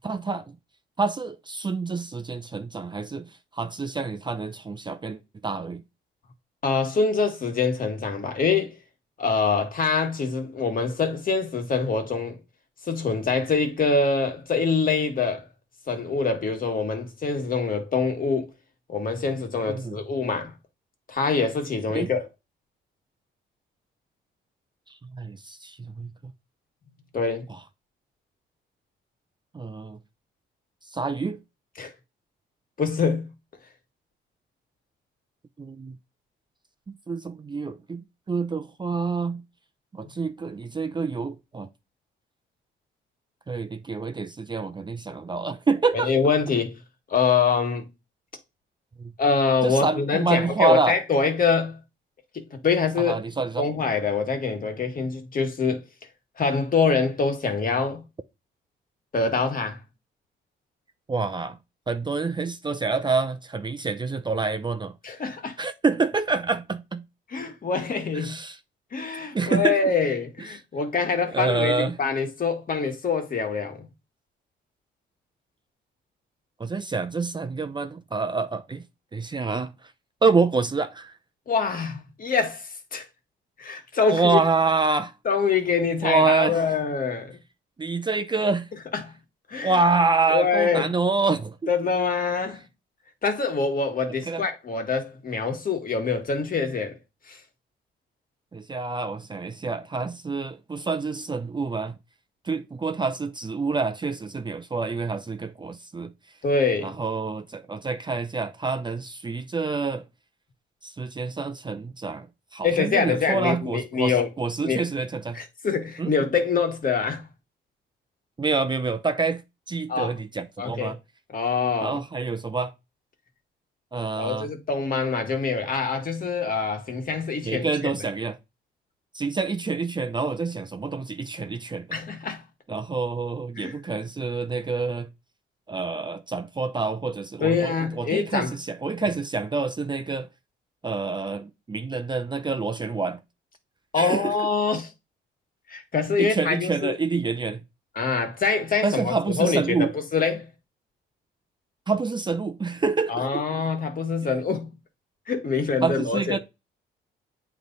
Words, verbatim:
他他他是顺着时间成长，还是他是像你，他能从小变大而已？呃，顺着时间成长吧，因为呃，它其实我们生现实生活中是存在这一个这一类的生物的，比如说我们现实中有动物，我们现实中有植嗯，物嘛，它也是其中一诶，个。他也是其中一个。对，哇，呃，鲨鱼。不是，嗯，这种也有一个的话，我这个你这个有哇，可以，你给我一点时间，我肯定想得到了。没有问题。嗯呃，这我只能讲三部漫，OK，我再画的多一个，对，还啊，你是说你说。动画来的，我再给你多一个 hint，就是很多人都想要得到它。哇，很多人很都想要它，很明显就是哆啦 A 梦哦。喂喂，我刚才的范围已经呃，把你缩帮你缩小了。我在想这三个漫，呃呃呃，诶，等一下啊，恶魔果实啊。哇，yes，终于哇终于给你猜到哇，了。你这个哇够难对，哦。真的吗？但是我我我 这个 describe 我的描述有没有正确些？等一下啊，我想一下，它是不算是生物吗？对，不过它是植物啦，确实是没有错，因为它是一个果实。然对，后再我再看一下，它能随着时间上成长，好哎，等一下，像是没等一下，你有错啦。果你你果实有果实确实你 在成长。嗯，是你有 take notes 的啊？没有啊没有没有，大概记得哦你讲什么吗？，OK，哦，然后还有什么？然后就呃，是动漫嘛，就没有啊啊，就是呃，形象是一每个人都圈一圈的。想要，形象一圈一圈，然后我在想什么东西一圈一圈的。然后也不可能是那个呃斩破刀，或者是我我对呀，我第一开始因为长想，我一开始想到的是那个呃名人的那个螺旋丸。哦，可是因为一圈它就是一圈的，一粒圆圆。啊，在在什么但是它不是时候你觉得不生物，是嘞？它不是生物。哦，它不是生物，名人它的螺旋。只是一个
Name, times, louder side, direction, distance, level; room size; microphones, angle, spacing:
voice 1, 0.0-0.5 1.0-5.8 19.7-20.0 21.9-22.1 24.9-26.1 29.5-30.0 30.9-31.4 35.6-36.0 37.1-39.4 39.9-41.7 43.5-46.1 49.0-49.1 49.6-51.0 53.0-53.7 61.1-61.6 61.9-64.9 65.6-67.0 68.1-68.6 69.3-69.8 71.3-72.0 76.6-78.8 79.1-79.7 80.2-81.1 84.1-85.1 86.0-86.6 87.8-88.7 89.6-91.6 94.2-94.5 98.5-102.0 102.4-106.1 106.8-110.0 110.8-112.3 112.5-115.4 116.0-116.1 118.4-119.4 119.7-121.0 121.8-122.7 123.9-124.5 127.4-128.4 129.1-131.9 132.7-135.1 135.7-140.3 140.8-143.2 143.9-144.3 146.2-147.6 148.8-149.9 151.9-153.4 155.8-156.4, right 4 dB, 25° right, 0.6 m, -27 dB
voice 2, 6.6-8.8 9.2-12.4 12.9-15.4 15.9-18.5 18.9-20.5 21.1-22.3 27.1-27.5 31.8-31.9 32.8-33.3 45.9-46.8 47.1-47.8 49.2-51.8 52.3-53.2 53.6-55.8 56.4-58.0 59.1-59.8 65.0-65.5 67.3-68.4 68.9-73.9 81.5-83.0 83.6-84.4 85.3-87.3 88.9-89.1 89.5-89.7 90.3-90.9 91.7-92.6 93.2-97.0 97.3-97.4 106.4-106.9 112.6-114.3 114.6-114.8 115.3-117.2 119.9-120.1 120.6-120.9 121.3-122.0 124.2-127.9 131.9-132.4 133.6-133.8 137.4-138.5 143.9-144.9 145.7-147.0 148.0-150.5 153.1-154.7 155.3-156.4, left 5 dB, 45° left, 1.8 m, -25 dB
8.6 x 3.3 x 4.0 m
cardioid pair, 90°, 20 cm